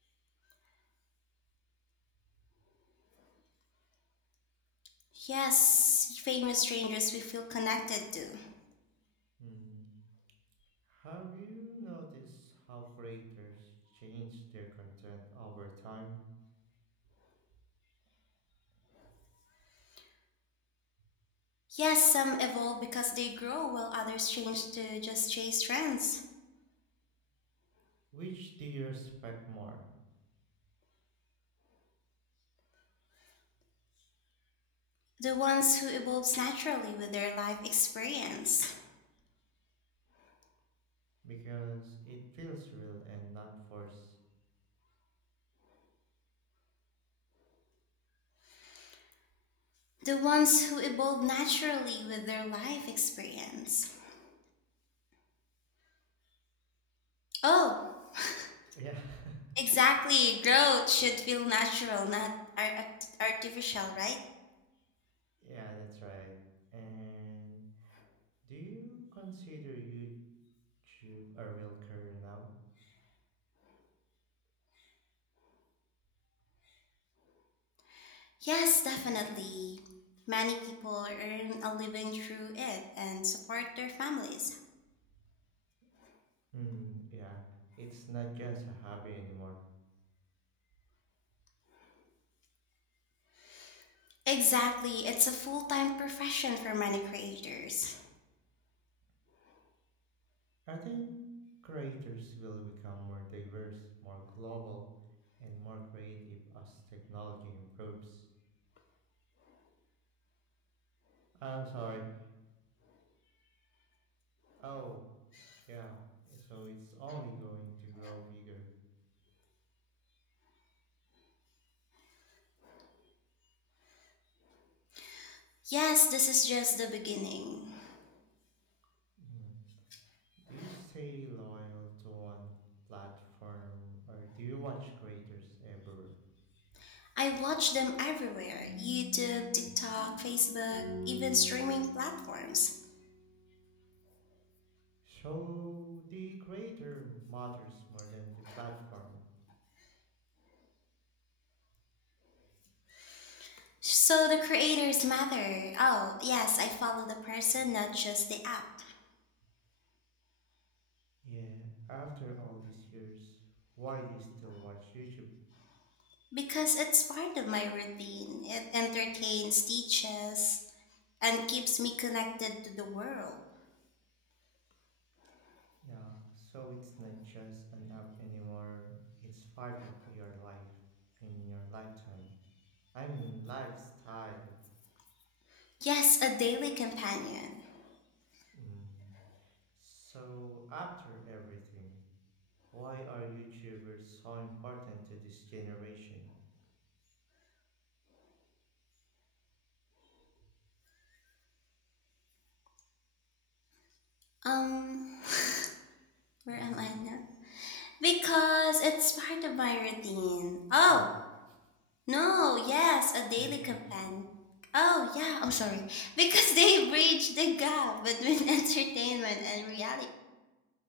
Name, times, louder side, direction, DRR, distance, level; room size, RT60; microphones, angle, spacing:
voice 1, 5.1-8.5 21.7-26.2 35.2-38.8 48.6-49.0 50.0-54.2 57.3-57.8 58.1-58.5 59.6-62.3 62.6-62.8 63.2-64.2 77.9-79.8 80.3-84.6 93.4-93.8 94.3-98.0 115.4-115.5 118.0-118.1 122.6-122.8 124.9-125.4 125.6-128.0 130.5-130.8 136.8-142.7 148.5-148.6 152.9-158.9 166.3-170.6 171.2-173.3 185.8-187.8 204.4-205.7 206.5-211.1 212.1-214.2 214.7-220.1, left 6 dB, 30° left, 5 dB, 0.5 m, -31 dB
voice 2, 9.4-9.9 10.9-16.2 28.1-29.8 41.2-44.2 58.7-59.4 65.4-66.3 66.7-68.0 68.4-70.1 70.8-72.5 86.5-87.4 87.8-89.6 100.7-101.1 101.6-104.9 105.4-108.3 111.4-112.0 114.6-115.1 115.7-118.7 129.2-129.5 130.5-132.5 132.9-136.1 145.0-149.2 161.2-163.4 163.8-165.3 175.8-180.7 181.2-182.3 182.9-184.5 188.5-189.1 189.8-192.0 192.7-196.3 206.5-207.0 211.5-211.6 213.4-213.7, right 4 dB, 85° right, 4 dB, 0.8 m, -46 dB
sound 1, 138.5-143.4, left 2 dB, 70° left, 0.8 m, -45 dB
5.6 x 2.7 x 2.6 m, 1.0 s
hypercardioid pair, 70°, 39 cm